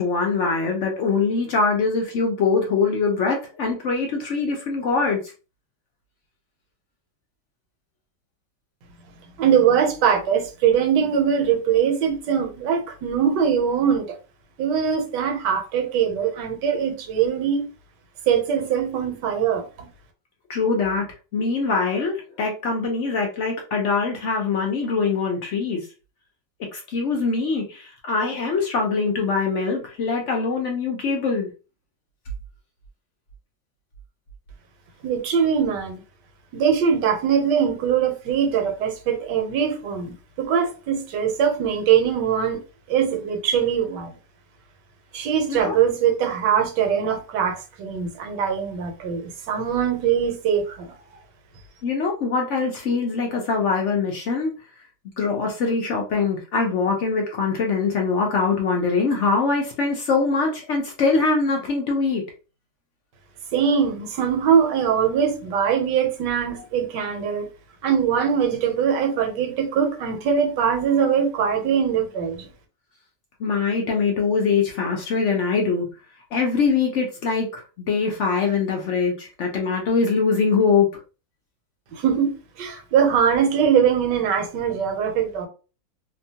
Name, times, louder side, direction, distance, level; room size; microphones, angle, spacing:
voice 1, 0.0-5.2 20.5-21.1 21.3-25.9 26.7-31.5 45.5-45.7 51.8-54.5 55.2-62.2 73.4-75.9 76.3-80.9, left 4 dB, 70° left, 0.6 m, -23 dB
voice 2, 9.4-14.2 14.6-17.6 18.3-19.9 35.0-36.0 36.5-42.6 42.9-44.2 45.1-51.0 63.5-67.5 67.8-72.5 81.9-85.5, right 7 dB, 75° right, 1.3 m, -22 dB
2.9 x 2.2 x 2.7 m
omnidirectional pair, 1.9 m